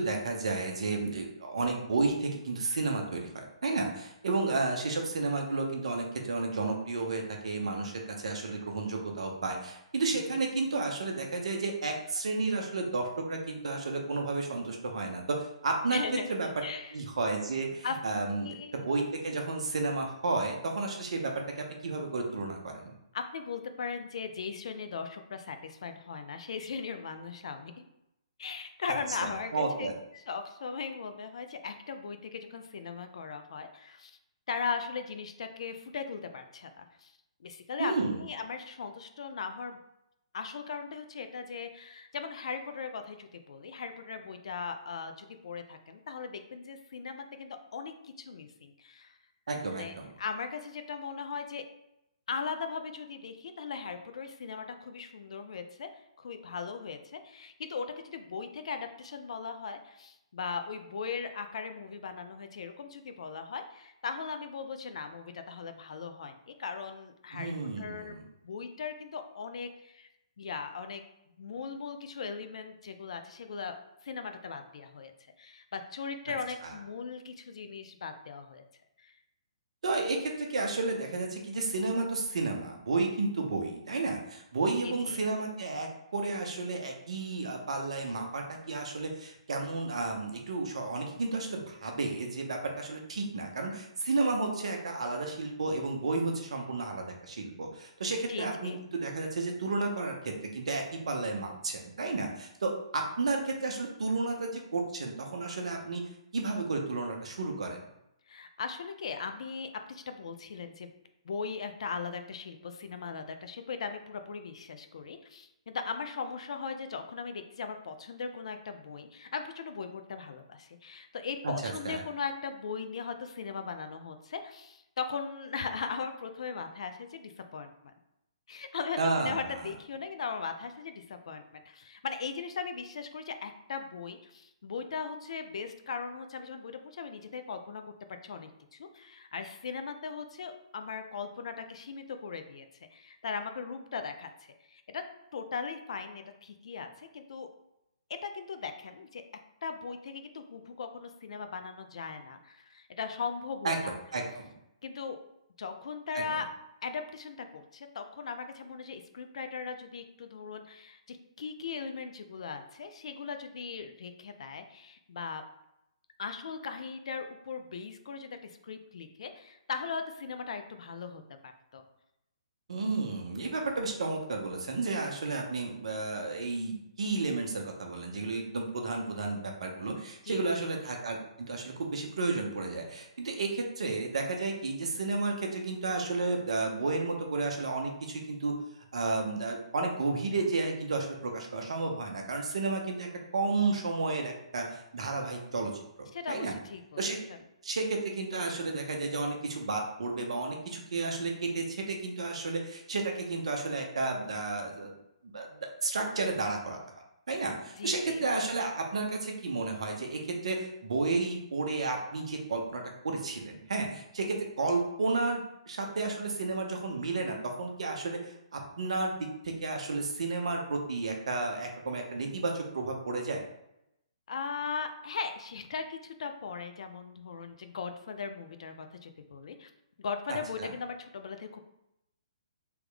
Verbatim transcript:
দেখা যায় যে যে অনেক বই থেকে কিন্তু সিনেমা তৈরি হয়, তাই না? এবং আ সেসব সিনেমাগুলো কিন্তু অনেক ক্ষেত্রে অনেক জনপ্রিয় হয়ে থাকে, মানুষের কাছে আসলে গ্রহণযোগ্যতাও পায়। কিন্তু সেখানে কিন্তু আসলে দেখা যায় যে এক শ্রেণীর আসলে দর্শকরা কিন্তু আসলে কোনোভাবে সন্তুষ্ট হয় না। তো আপনার ক্ষেত্রে ব্যাপারটা কি হয় যে আম আপনি একটা বই থেকে যখন সিনেমা হয়, তখন আসলে সেই ব্যাপারটাকে আপনি কিভাবে করে তুলনা করেন? আপনি বলতে পারেন যে, যেই শ্রেণীর দর্শকরা স্যাটিসফাইড হয় না, সেই শ্রেণীর মানুষ আমি। কারণ আচ্ছা, আমার কাছে চমৎকার! সবসময় মনে হয় যে, একটা বই থেকে যখন সিনেমা করা হয়, তারা আসলে জিনিসটাকে ফুটায় তুলতে পারছে না। বেসিক্যালি হুম, আমি আমার সন্তুষ্ট না হওয়ার আসল কারণটা হচ্ছে এটা যে, যেমন 'হ্যারি পটারের' কথাই যদি বলি, 'হ্যারি পটারের' বইটা আ যদি পড়ে থাকেন, তাহলে দেখবেন যে সিনেমাতে কিন্তু অনেক কিছু মিসিং। একদম, মানে একদম। আমার কাছে যেটা মনে হয় যে আলাদাভাবে যদি দেখি তাহলে 'হ্যারি পটার' সিনেমাটা খুবই সুন্দর হয়েছে, খুবই ভালো হয়েছে। কিন্তু ওটাকে যদি বই থেকে অ্যাডাপ্টেশন বলা হয় বা ওই বইয়ের আকারে মুভি বানানো হয়েছে এরকম যদি বলা হয়, তাহলে আমি বলব যে না মুভিটা তাহলে ভালো হয়নি। কারণ 'হ্যারি পটার' হুম, বইটার কিন্তু অনেক ইয়া অনেক মূল, মূল কিছু এলিমেন্ট যেগুলো আছে সেগুলা সিনেমাটাতে বাদ দেয়া হয়েছে। বা চরিত্রের অনেক আচ্ছা। মূল কিছু জিনিস বাদ দেওয়া হয়েছে। তো এক্ষেত্রে কি আসলে দেখা যাচ্ছে কি যে সিনেমা তো সিনেমা, বই কিন্তু বই, তাই না? বই জি, এবং জি। সিনেমাকে এক করে আসলে একই আ পাল্লায় মাপাটা কি আসলে কেমন আম একটু স অনেকে কিন্তু আসলে ভাবে যে ব্যাপারটা আসলে ঠিক না। কারণ সিনেমা হচ্ছে একটা আলাদা শিল্প এবং বই হচ্ছে সম্পূর্ণ আলাদা একটা শিল্প। তো জি, সেক্ষেত্রে জি। আপনি কিন্তু দেখা যাচ্ছে যে তুলনা করার ক্ষেত্রে কিন্তু একই পাল্লায় মাপছেন, তাই না? তো আপনার ক্ষেত্রে আসলে তুলনাটা যে করছেন তখন আসলে আপনি কিভাবে করে তুলনাটা শুরু করেন? আসলে কি আমি আপনি যেটা বলছিলেন যে বই একটা আলাদা একটা শিল্প, সিনেমা আলাদা একটা শিল্প এটা আমি পুরাপুরি বিশ্বাস করি। কিন্তু আমার সমস্যা হয় যে যখন আমি দেখছি যে আমার পছন্দের কোনো একটা বই, আমি প্রচন্ড বই পড়তে ভালোবাসি। তো এই আচ্ছা, আচ্ছা। পছন্দের কোনো একটা বই নিয়ে হয়তো সিনেমা বানানো হচ্ছে। তখন আমার প্রথম এ মাথায় আসে যে ডিসঅ্যাপয়েন্টমেন্ট। আমি হয়তো সিনেমাটা আ দেখিও নাই কিন্তু আমার মাথায় আসে যে ডিসঅ্যাপয়েন্টমেন্ট। মানে এই জিনিসটা আমি বিশ্বাস করি যে একটা বই, বইটা হচ্ছে বেস্ট কারণ হচ্ছে আমি যখন বইটা পড়ছি আমি নিজে থেকে কল্পনা করতে পারছি অনেক কিছু। আর সিনেমাতে হচ্ছে আমার কল্পনাটাকে সীমিত করে দিয়েছে। তারা আমাকে রূপটা দেখাচ্ছে। এটা টোটালি ফাইন এটা ঠিকই আছে। কিন্তু এটা কিন্তু দেখেন যে একটা বই থেকে কিন্তু হুবহু কখনো সিনেমা বানানো যায় না। এটা সম্ভবও না। একদম, একদম, কিন্তু যখন তারা একদম। অ্যাডাপ্টেশন টা করছে, তখন আমার কাছে মনে হয় যে স্ক্রিপ্ট রাইটাররা যদি একটু ধরুন যে কি, কি এলিমেন্ট যেগুলো আছে সেগুলা যদি রেখে দেয় বা আসল কাহিনীটার উপর বেস করে যদি একটা স্ক্রিপ্ট লিখে, তাহলে হয়তো সিনেমাটা আরেকটু ভালো হতে পারত। হুম, এই ব্যাপারটা বেশ চমৎকার বলেছেন যে আসলে আপনি আ এই কি এলিমেন্টস এর কথা বললেন, যেগুলো একদম প্রধান, প্রধান ব্যাপারগুলো, জি, সেগুলো জি। আসলে থাকার কিন্তু আসলে খুব বেশি প্রয়োজন পড়ে যায়। কিন্তু এক্ষেত্রে দেখা যায় কি যে সিনেমার ক্ষেত্রে কিন্তু আসলে আ বইয়ের মতো করে আসলে অনেক কিছুই কিন্তু আম আ অনেক গভীরে যেয়ে কিন্তু আসলে প্রকাশ করা সম্ভব হয় না। কারণ সিনেমা কিন্তু একটা কম সময়ের একটা ধারাবাহিক চলচ্চিত্র, সেটা তাই না? অবশ্য ঠিক তো সে বলেছেন। সেক্ষেত্রে কিন্তু আসলে দেখা যায় যে অনেক কিছু বাদ পড়বে বা অনেক কিছুকে আসলে কেটে ছেঁটে কিন্তু আসলে সেটাকে কিন্তু আসলে একটা আ বা দা স্ট্রাকচার এ দাঁড়া করাতে হয়। তাই না? তো জি, জি। সেক্ষেত্রে আসলে আপনার কাছে কি মনে হয় যে এক্ষেত্রে বই পড়ে আপনি যে কল্পনাটা করেছিলেন, হ্যাঁ? সেক্ষেত্রে কল্পনার সাথে আসলে সিনেমার যখন মিলে না, তখন কি আসলে আপনার দিক থেকে আসলে সিনেমার প্রতি একটা একরকমের একটা নেতিবাচক প্রভাব পড়ে যায়? আ হ্যাঁ, সেটা কিছুটা পরে। যেমন ধরুন যে 'গডফাদার' মুভিটার কথা যদি বলি। 'গডফাদার' আচ্ছা। বইটা কিন্তু আমার ছোটবেলা থেকে খুব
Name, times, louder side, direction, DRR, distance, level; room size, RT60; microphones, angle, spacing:
voice 1, 0.0-16.0 16.3-16.5 16.9-22.9 29.2-29.9 37.8-38.2 49.5-50.1 67.3-68.2 76.6-76.7 79.8-85.9 86.1-106.0 106.3-107.8 121.4-122.0 129.0-129.4 153.6-154.5 156.1-156.4 172.7-188.5 188.9-195.7 196.3-196.5 197.0-197.2 197.6-204.9 205.2-206.8 207.3-218.2 218.5-219.1 219.4-223.4 230.3-230.7, right 3 dB, 70° right, 2 dB, 0.9 m, -32 dB
voice 2, 15.9-16.3 16.6-16.9 17.8-18.0 18.4-18.7 23.1-27.7 28.4-29.9 30.1-34.2 34.5-37.1 37.4-37.9 38.2-39.8 40.3-49.2 49.8-51.6 52.3-55.9 56.2-70.1 70.4-71.0 71.4-73.8 74.0-75.1 75.4-78.6 79.0-79.1 84.8-85.2 98.3-98.8 108.3-110.9 111.2-127.7 128.5-137.9 138.2-142.7 142.9-144.3 144.7-145.0 145.3-147.5 148.1-149.2 149.6-154.0 154.8-155.2 155.6-156.5 156.8-165.4 166.2-171.8 180.2-180.7 196.1-197.1 207.8-208.3 224.3-229.7 230.0-231.6, left 5 dB, 65° left, 7 dB, 0.6 m, -38 dB
3.4 x 3.0 x 3.5 m, 0.83 s
hypercardioid pair, 140°, 3 cm